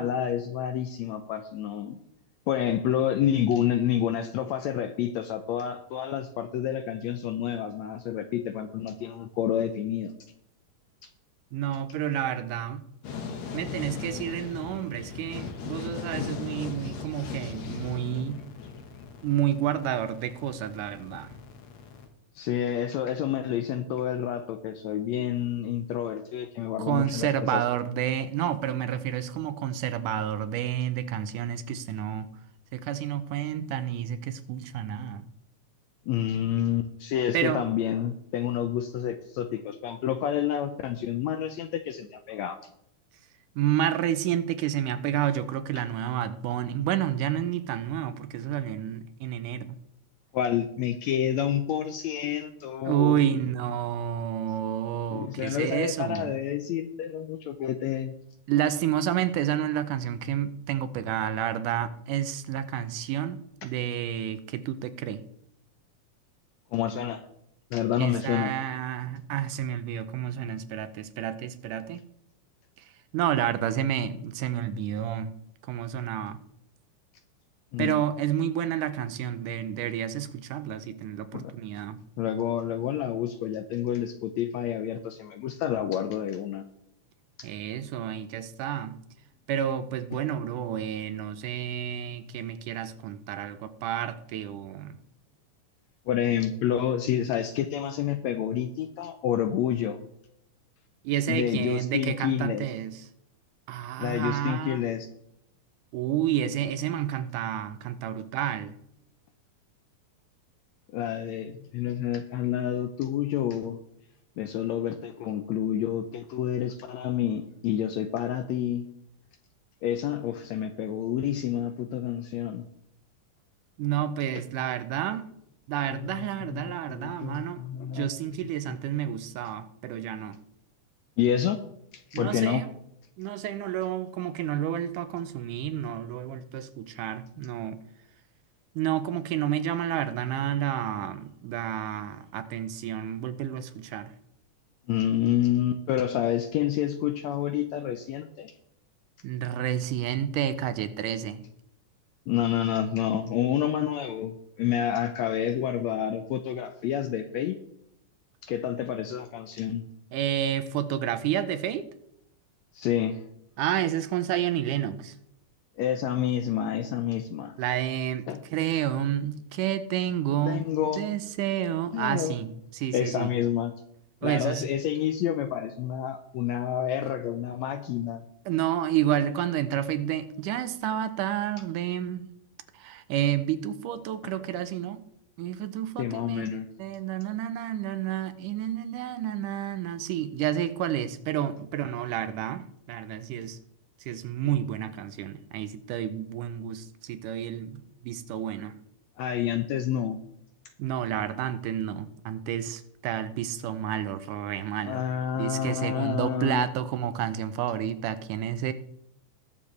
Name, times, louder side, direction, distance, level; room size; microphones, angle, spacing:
voice 1, 0.0-2.0 2.5-10.1 22.4-27.6 36.1-42.6 50.3-53.2 55.1-58.2 66.7-67.2 67.7-68.5 77.7-78.0 81.3-81.5 82.2-86.7 87.4-87.5 96.1-100.0 101.3-102.7 104.0-105.1 110.9-113.8 114.4-118.9 119.8-122.7 125.9-126.3 126.5-128.1 131.2-131.6 131.9-132.6 144.9-148.5 152.3-157.6 158.4-159.9 162.7-163.2 165.8-167.6 168.3-168.4 170.5-171.1 171.9-172.4 172.9-173.7 174.2-178.2 184.2-184.3 186.0-186.7 199.2-200.2 204.9-206.7, left 10 dB, 85° left, 1.6 m, -29 dB
voice 2, 11.5-12.8 13.5-18.4 19.2-21.3 26.8-32.3 32.7-35.3 37.3-37.6 43.6-49.8 52.9-56.4 58.5-65.2 68.0-72.0 72.8-75.3 75.7-76.4 77.8-82.0 87.4-89.0 89.5-95.0 101.0-103.0 103.7-104.8 105.9-108.7 123.8-125.3 125.7-127.6 127.9-130.4 132.1-132.7 133.2-137.8 138.8-144.1 149.2-151.4 160.1-161.9 163.6-165.1 167.6-170.7 171.0-173.3 174.2-174.7 178.5-182.3 182.7-185.0 185.4-186.5 186.8-193.6 194.0-198.8 200.8-205.0 205.3-208.7, right 11 dB, 85° right, 2.2 m, -30 dB
sound 1, 13.0-22.1, left 5 dB, 65° left, 2.3 m, -38 dB
20.0 x 7.0 x 3.2 m
omnidirectional pair, 3.7 m